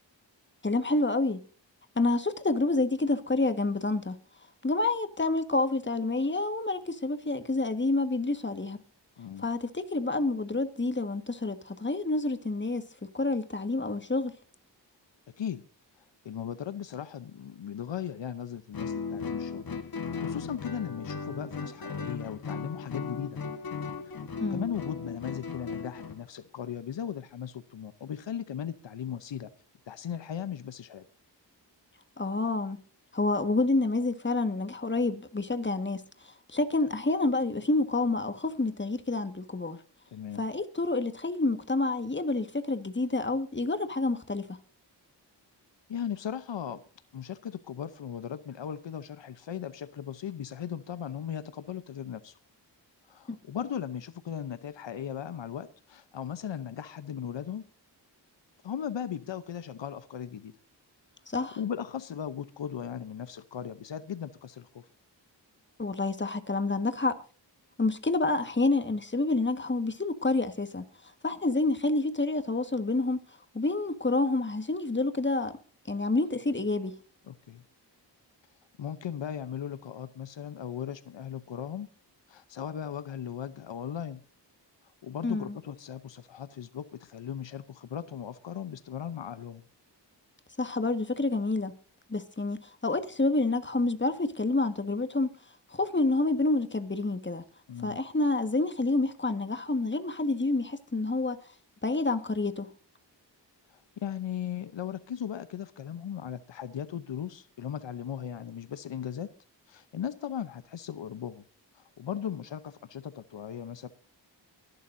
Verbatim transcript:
كلام حلو أوي. أنا شُفت تجربة زي دي كده في قرية جنب طنطا، جمعية بتعمل قوافل تعليمية ومراكز شباب فيها أجهزة قديمة بيدرسوا عليها، إمم. فهتفتكر بقى المبادرات دي لو انتشرت هتغيّر نظرة الناس في القرى للتعليم أو الشغل؟ أكيد. المبادرات بصراحة بتغيّر يعني نظرة الناس للتعليم والشغل، خصوصًا كده لمّا يشوفوا بقى فرص حقيقية ويتعلموا حاجات جديدة. وكمان إمم. وجود نماذج كده نجاح من نفس القرية بيزود الحماس والطموح، وبيخلّي كمان التعليم وسيلة لتحسين الحياة مش بس شهادة. آه، هو وجود النماذج فعلًا نجاح قريب بيشجع الناس، لكن أحيانًا بقى بيبقى في مقاومة أو خوف من التغيير كده عند الكبار، تمام. فإيه الطرق اللي تخلّي المجتمع يقبل الفكرة الجديدة أو يجرب حاجة مختلفة؟ يعني بصراحة مشاركة الكبار في المبادرات من الأول كده وشرح الفايدة بشكل بسيط بيساعدهم طبعًا إن هم يتقبلوا التغيير نفسه. وبرضه لمّا يشوفوا كده النتايج حقيقية بقى مع الوقت، أو مثلًا نجاح حد من ولادهم، هم بقى بيبدأوا كده يشجعوا الأفكار الجديدة. صح. وبالأخص بقى وجود قدوة يعني من نفس القرية بيساعد جدًا في كسر الخوف. والله صح الكلام ده عندك حق. المشكلة بقى أحيانا إن الشباب اللي نجحوا بيسيبوا القرية أساسا، فاحنا ازاي نخلي في طريقة تواصل بينهم وبين قراهم عشان يفضلوا كده يعني عاملين تأثير إيجابي. أوكي. ممكن بقى يعملوا لقاءات مثلًا أو ورش من أهل قراهم، سواء بقى وجهًا لوجه أو أونلاين. وبرضه امم. جروبات واتساب وصفحات فيسبوك بتخليهم يشاركوا خبراتهم وأفكارهم باستمرار مع أهلهم. صح برضه فكرة جميلة. بس يعني أوقات الشباب اللي نجحوا مش بيعرفوا يتكلموا عن تجربتهم، خوف من إن هم يبانوا متكبرين كده، إمم. فاحنا ازاي نخليهم يحكوا عن نجاحهم من غير ما حد فيهم يحس إن هو بعيد عن قريته. يعني لو ركزوا بقى كده في كلامهم على التحديات والدروس اللي هم اتعلموها يعني مش بس الإنجازات، الناس طبعًا هتحس بقربهم. وبرضه المشاركة في أنشطة تطوعية مثلًا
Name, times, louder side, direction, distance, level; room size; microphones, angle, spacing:
voice 1, 0.6-1.4 1.9-4.2 4.6-8.8 9.4-12.8 13.1-14.3 24.4-24.6 32.2-32.8 33.1-36.0 36.5-39.8 40.4-44.4 53.3-53.4 61.3-61.6 65.8-67.1 67.8-70.8 71.2-73.2 73.5-75.5 75.9-76.9 85.2-85.6 90.6-91.7 92.1-95.3 95.7-97.4 97.8-101.4 101.8-102.7, left 2 dB, 25° left, 1.7 m, -28 dB
voice 2, 16.2-19.7 20.2-23.4 24.5-29.5 29.9-31.0 40.1-40.4 45.9-46.8 47.1-52.4 53.1-57.6 58.6-60.5 61.6-64.8 77.3-77.6 78.8-81.9 82.3-84.2 85.0-89.6 97.7-98.0 103.7-109.3 109.7-111.4 111.7-113.9, left 9 dB, 85° left, 0.9 m, -37 dB
Guitar, 18.7-26.2, left 5 dB, 55° left, 1.5 m, -36 dB
23.5 x 12.0 x 2.7 m
wide cardioid pair, 70°, 43 cm